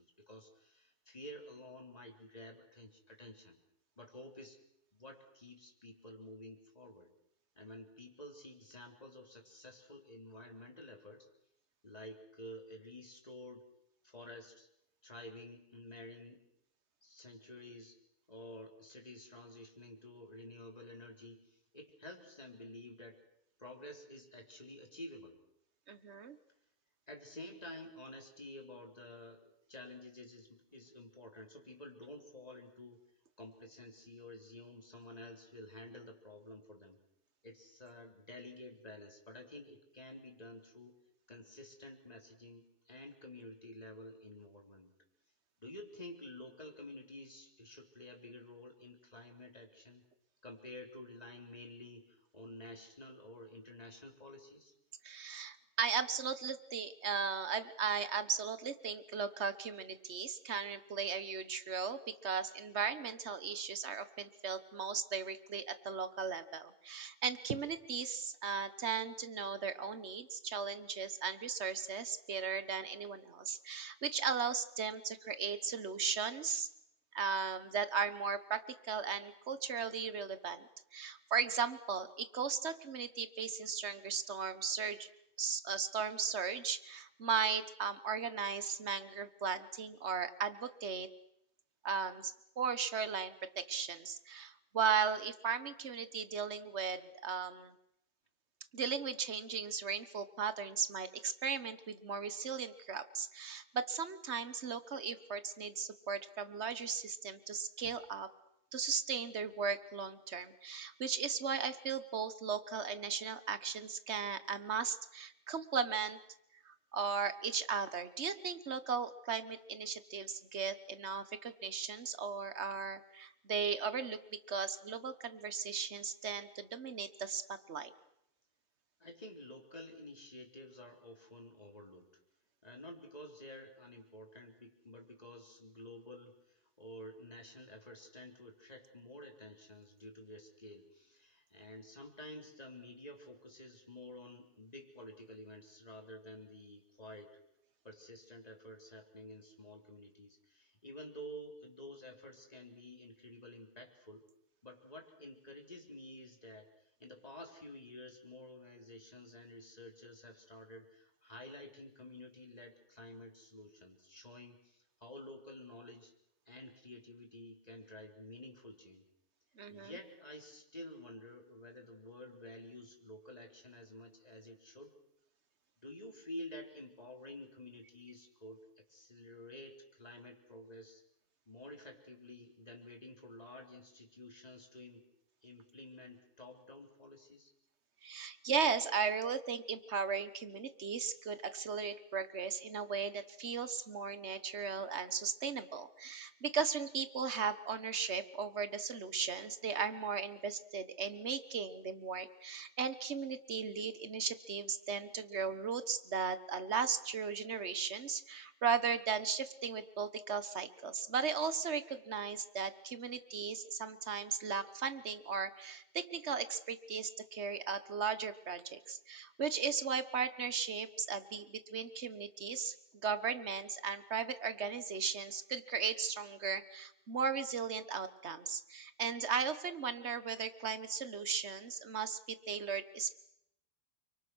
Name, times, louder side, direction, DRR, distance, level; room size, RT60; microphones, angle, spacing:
voice 1, 0.0-3.6 4.0-4.6 4.9-7.1 7.6-11.3 11.8-13.7 14.0-14.7 15.0-16.5 17.0-18.0 18.3-23.2 23.6-25.4 27.1-33.0 33.4-37.0 37.4-41.0 41.3-44.9 45.6-50.0 50.4-54.7 129.0-132.1 132.6-147.4 147.8-154.3 154.6-156.7 157.0-166.1 166.5-169.1 169.7-174.9 175.8-181.0 181.5-185.1 185.4-187.5, left 1 dB, 35° left, 2 dB, 4.0 m, -51 dB
voice 2, 25.9-26.4 55.0-76.7 77.1-78.6 78.9-85.1 85.4-91.1 91.8-97.7 98.7-108.3 108.7-116.2 116.6-124.2 124.5-127.9 169.6-169.9 188.0-222.7 223.0-233.1, right 6 dB, 65° right, 12 dB, 1.6 m, -36 dB
30.0 x 24.0 x 6.3 m, 0.77 s
omnidirectional pair, 1.2 m